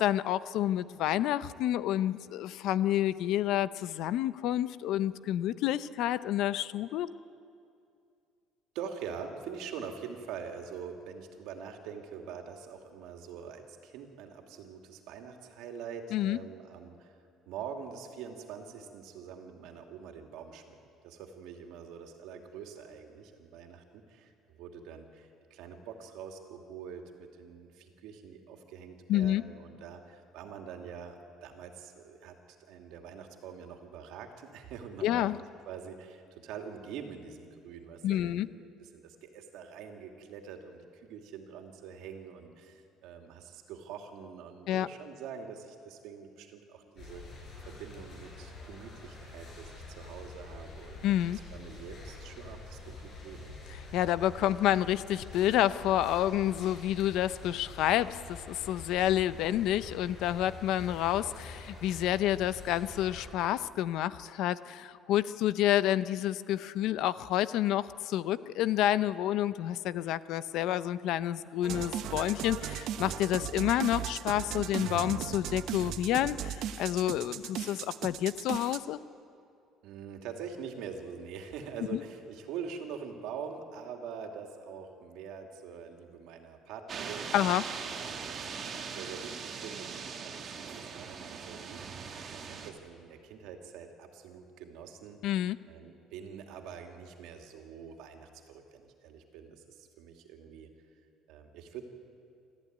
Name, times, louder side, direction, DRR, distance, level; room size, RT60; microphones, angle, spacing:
voice 1, 0.0-7.1 16.1-16.4 29.1-29.4 35.0-35.4 38.0-38.5 44.7-44.9 51.0-51.4 53.7-79.0 81.9-82.0 87.3-87.6 95.2-95.6, left 12 dB, 65° left, 15 dB, 0.7 m, -29 dB
voice 2, 8.7-17.2 17.5-20.8 21.0-51.1 51.3-53.6 79.8-87.9 88.2-88.5 88.9-95.2 95.7-100.7 101.3-101.9, right 6 dB, 75° right, 4 dB, 2.6 m, -45 dB
sound 1, 47.0-63.3, left 2 dB, 35° left, 6.2 m, -46 dB
sound 2, 71.6-78.8, right 9 dB, 60° right, 1.0 m, -37 dB
sound 3, 86.9-92.7, right 6 dB, 35° right, 2.1 m, -40 dB
26.5 x 14.0 x 9.5 m, 2.5 s
cardioid pair, 155°, 0 cm